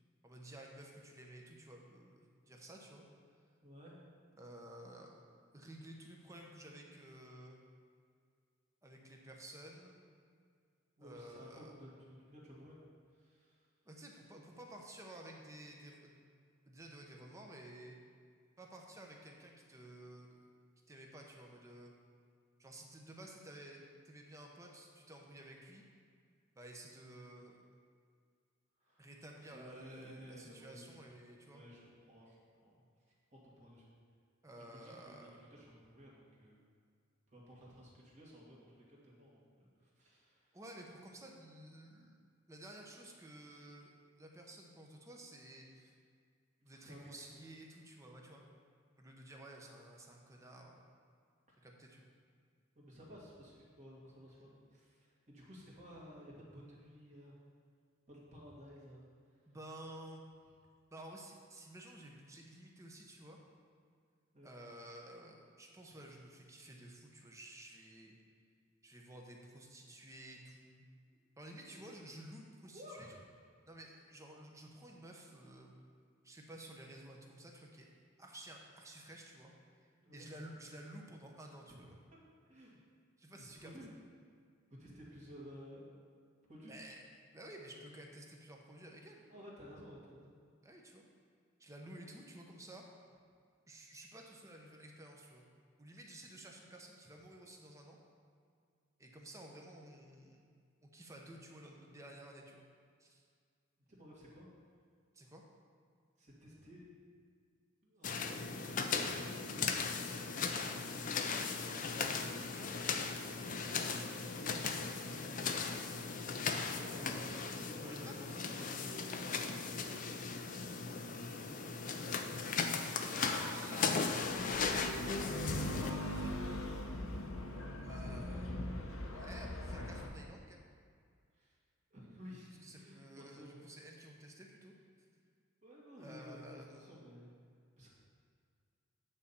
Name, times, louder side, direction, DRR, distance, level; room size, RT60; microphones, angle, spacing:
voice 1, 0.2-3.0 4.4-5.2 5.5-7.6 8.8-9.9 11.0-11.7 13.8-16.2 16.7-18.0 18.6-20.5 20.9-21.9 22.6-25.8 26.6-27.6 29.0-31.6 34.4-35.4 40.5-42.2 42.5-45.9 46.7-48.4 49.0-50.9 51.6-52.1 59.5-60.2 60.9-63.4 64.4-68.2 68.8-70.9 71.4-73.2 73.7-75.7 76.2-77.9 78.2-79.5 80.1-82.0 83.2-83.7 86.7-87.0 87.3-89.2 90.6-91.0 91.6-92.8 93.7-95.5 95.8-98.0 99.0-100.5 100.8-102.7 103.0-103.2 105.1-105.4 111.9-112.7 117.0-118.4 123.1-125.5 125.8-126.3 127.8-130.6 132.6-134.7 136.0-137.0, right 1 dB, 15° right, 0 dB, 0.9 m, -53 dB
voice 2, 3.6-4.0 11.0-12.8 13.1-13.6 28.8-29.1 29.5-30.9 31.5-32.4 32.6-32.8 33.3-33.9 34.6-36.6 37.3-40.6 46.6-47.3 51.5-51.6 52.8-57.4 58.1-59.1 64.3-64.5 71.6-71.8 72.7-73.1 80.0-80.3 81.7-81.8 82.1-82.2 82.5-82.8 83.4-83.9 84.8-86.0 86.5-86.8 89.3-90.3 103.9-104.5 106.2-106.9 107.8-109.7 111.8-112.4 114.3-115.7 116.8-120.1 121.2-121.7 127.8-128.4 131.3-131.5 131.9-133.6 135.6-137.3 137.8-137.9, equal, 35° right, -5 dB, 1.9 m, -54 dB
Barefoot steps on tile, 108.0-125.9, left 5 dB, 40° left, 0.5 m, -37 dB
sound 1, 124.3-130.1, left 1 dB, 85° left, 0.9 m, -40 dB
8.9 x 4.2 x 6.9 m, 2.1 s
head